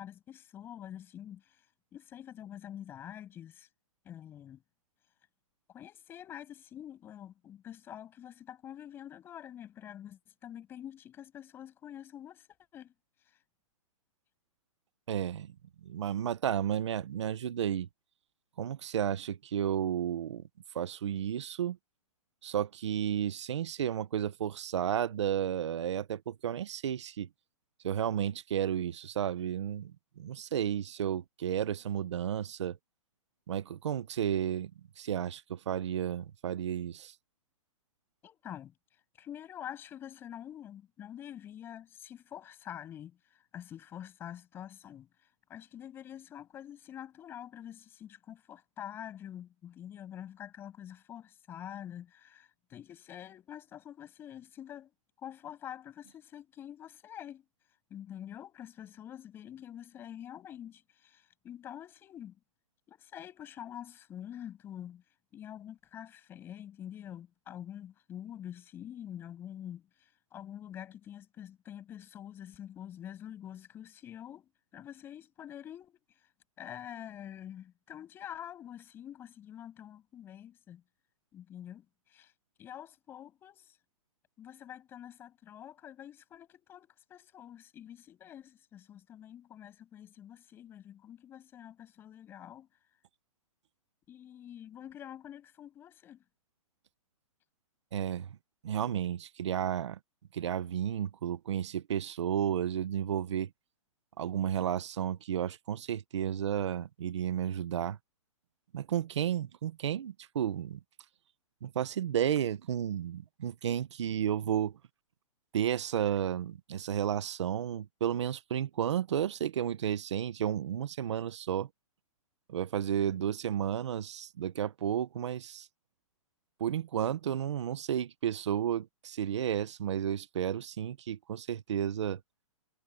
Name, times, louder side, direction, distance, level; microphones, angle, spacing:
voice 1, 0.0-1.6 1.9-3.7 4.0-4.6 5.7-12.5 12.7-12.9 13.2-13.4 38.2-38.7 39.2-54.9 55.2-57.4 57.9-62.4 62.9-65.0 65.3-76.3 76.6-80.8 81.3-82.3 82.6-83.8 84.4-92.7 94.1-96.2, left 10 dB, 10° left, 7.6 m, -46 dB
voice 2, 15.1-15.5 15.8-17.9 18.6-20.4 20.7-21.8 22.4-27.3 27.8-32.8 33.5-34.7 35.0-37.1 97.9-98.3 98.6-100.0 100.3-103.5 104.2-108.0 108.7-110.8 111.6-114.8 115.5-121.7 122.5-125.7 126.6-132.2, right 9 dB, 50° right, 1.1 m, -32 dB
hypercardioid pair, 175°, 18 cm